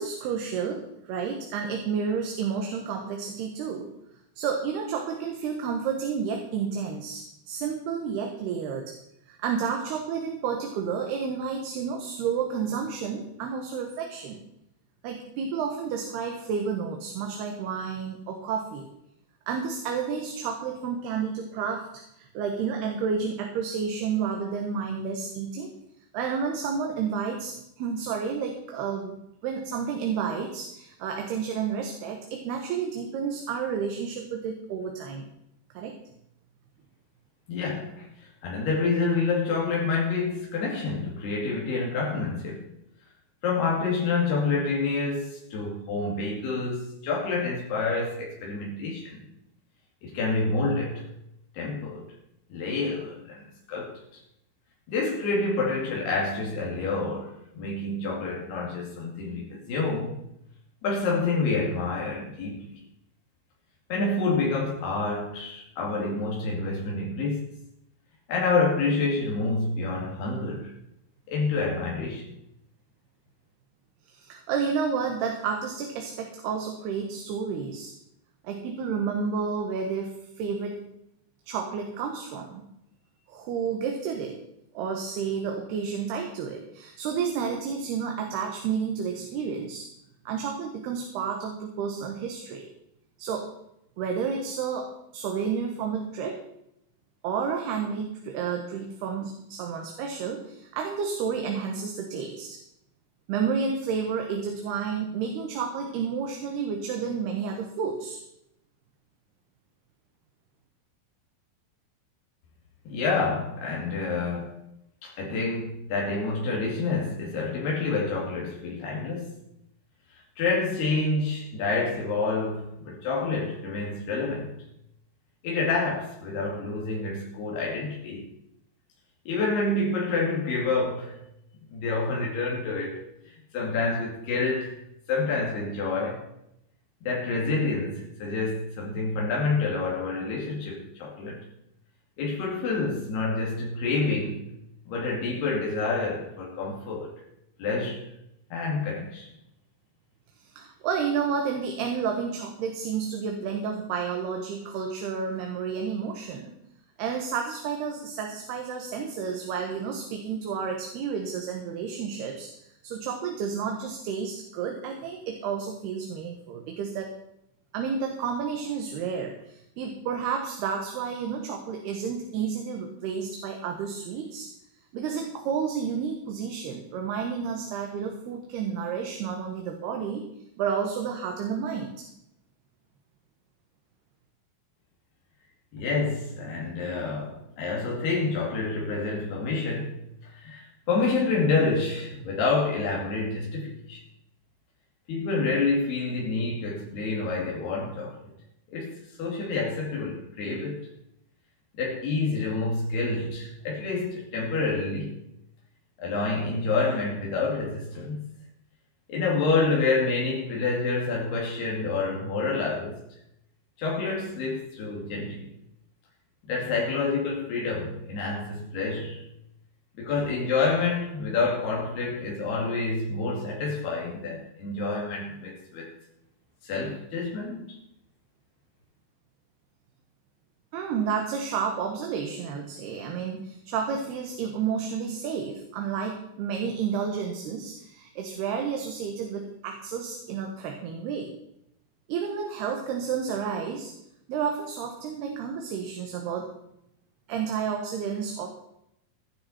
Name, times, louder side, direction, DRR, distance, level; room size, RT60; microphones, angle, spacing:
voice 1, 0.0-3.9 4.4-8.9 9.3-14.4 15.0-18.9 19.5-21.9 22.2-25.7 26.1-35.2 35.7-35.9 74.1-77.9 78.4-80.8 81.5-82.6 83.3-84.4 84.7-89.9 90.3-92.7 93.2-93.5 94.0-96.4 97.2-102.6 103.3-108.2 150.4-156.5 157.0-162.5 162.8-167.1 167.7-174.5 174.9-180.2 180.6-181.9 230.7-241.3 242.1-243.9 244.3-246.5 247.3-248.5, right 6 dB, 85° right, 2 dB, 3.5 m, -31 dB
voice 2, 37.5-38.1 38.4-42.7 43.4-49.2 50.0-51.0 51.5-52.0 52.5-53.4 53.7-53.9 54.9-60.2 60.8-62.8 63.9-67.4 68.3-70.7 71.3-72.3 112.9-114.6 115.0-119.4 120.4-124.5 125.4-128.2 129.3-131.2 131.7-133.0 133.5-134.8 135.1-136.3 137.0-141.4 142.2-144.4 144.9-147.1 147.6-148.0 148.5-149.3 185.7-190.0 190.3-194.0 195.1-198.2 198.7-200.8 201.8-205.1 206.0-208.2 209.1-213.0 213.8-215.5 216.5-219.2 220.0-225.9 226.6-227.8, left 3 dB, 85° left, -3 dB, 4.6 m, -28 dB
16.5 x 11.5 x 4.4 m, 0.78 s
omnidirectional pair, 4.5 m